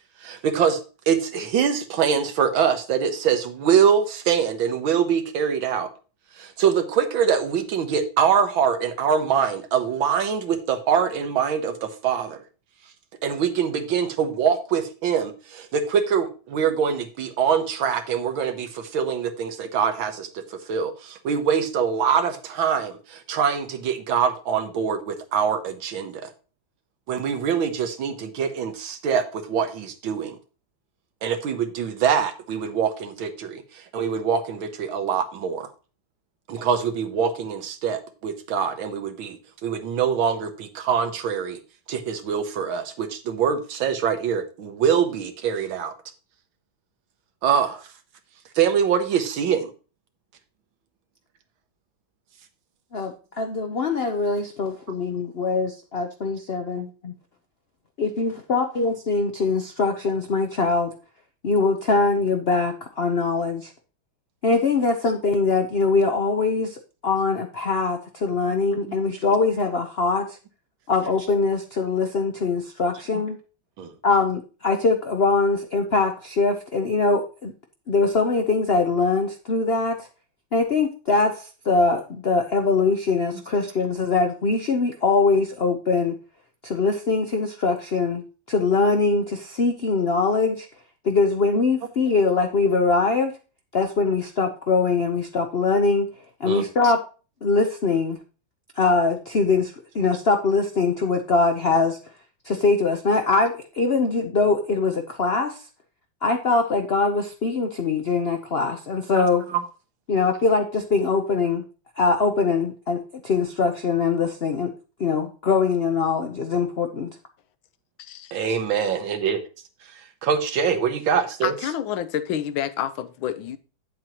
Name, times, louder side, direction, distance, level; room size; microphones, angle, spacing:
voice 1, 0.2-0.8 1.1-5.9 6.4-12.4 13.2-26.3 27.1-30.4 31.2-35.7 36.5-41.6 41.9-45.9 47.4-47.9 48.6-49.7 56.8-56.9 68.9-69.0 73.8-73.9 96.5-96.6 109.1-109.6 118.3-119.4 119.9-121.5, right 7 dB, 85° right, 1.8 m, -24 dB
voice 2, 52.9-57.1 58.0-60.9 61.4-63.7 64.4-70.4 70.9-73.4 74.0-77.5 77.9-80.1 80.5-86.1 86.6-88.2 88.5-90.7 91.0-93.3 93.7-96.1 96.4-97.0 97.4-98.2 98.8-102.0 102.4-105.6 106.2-109.4 110.1-111.6 112.0-114.7 115.0-117.1, left 4 dB, 70° left, 0.5 m, -22 dB
voice 3, 118.0-118.3 121.4-123.6, left 10 dB, 85° left, 1.5 m, -28 dB
9.1 x 7.7 x 2.9 m
omnidirectional pair, 2.1 m